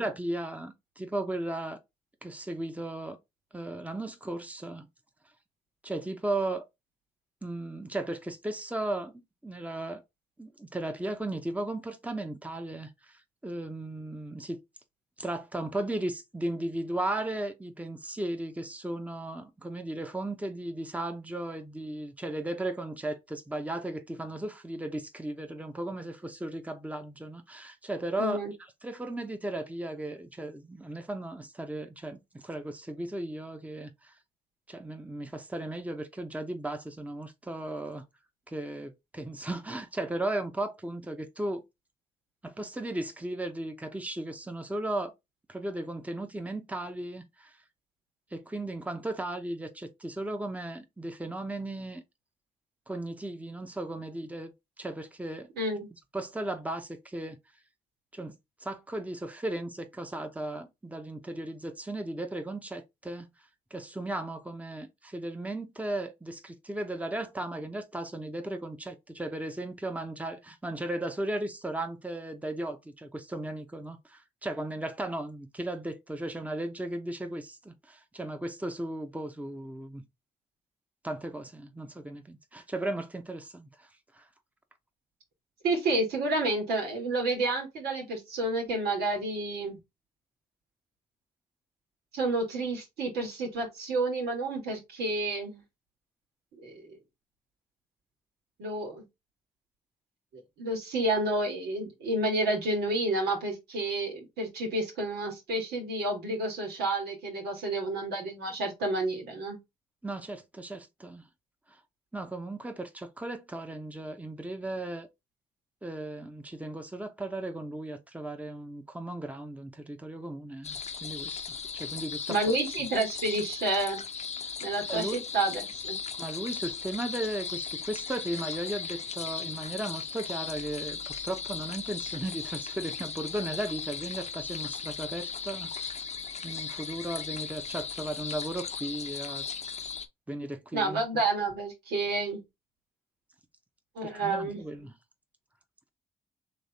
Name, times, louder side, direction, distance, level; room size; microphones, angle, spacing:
voice 1, 0.0-1.8 2.2-3.2 3.5-4.9 5.8-6.7 7.4-9.1 9.4-10.0 10.4-14.6 15.2-28.4 28.8-34.1 34.7-38.0 38.5-41.6 42.4-45.1 45.5-47.6 48.3-52.0 52.9-55.5 56.1-57.4 58.1-63.3 63.7-80.0 81.0-83.9 84.1-84.3 110.0-111.3 111.7-111.8 112.1-115.1 115.8-122.5 124.4-124.5 124.9-125.2 126.2-136.0 136.4-139.5 140.3-141.0 144.0-144.9, right 1 dB, 10° right, 0.9 m, -36 dB
voice 2, 28.2-28.5 55.6-55.8 85.6-89.8 92.1-95.6 96.6-97.0 98.6-99.0 100.6-109.6 122.3-124.0 124.6-126.0 140.7-142.4 144.0-144.6, right 2 dB, 85° right, 1.9 m, -30 dB
sound 1, 120.6-140.1, left 6 dB, 45° left, 0.7 m, -37 dB
3.3 x 3.2 x 4.0 m
supercardioid pair, 45°, 16 cm